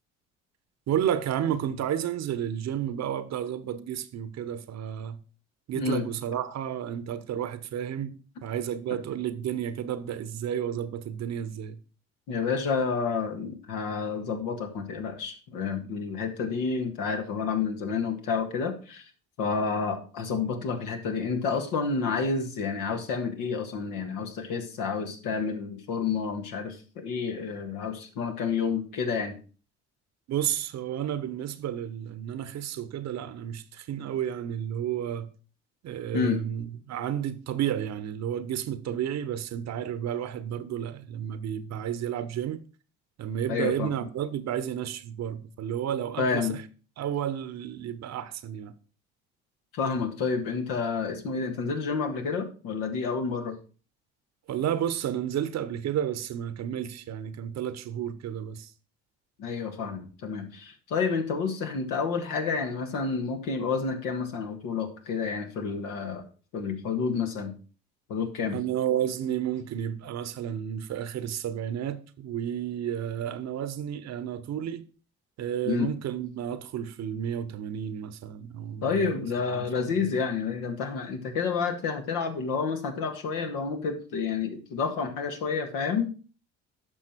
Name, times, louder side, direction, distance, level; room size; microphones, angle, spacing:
voice 1, 0.9-5.2 5.7-11.8 30.3-35.3 35.8-42.6 43.2-46.6 47.0-48.7 54.5-58.7 68.5-74.8 75.4-79.3 79.5-79.7 79.9-80.1, right 10 dB, 55° right, 0.9 m, -31 dB
voice 2, 12.3-19.1 19.4-29.4 36.1-36.4 43.5-43.9 46.2-46.6 49.7-53.6 59.4-66.2 66.5-67.5 68.1-68.6 75.7-75.9 78.8-86.2, left 5 dB, 70° left, 1.7 m, -29 dB
9.9 x 6.1 x 4.5 m
hypercardioid pair, 60°, 33 cm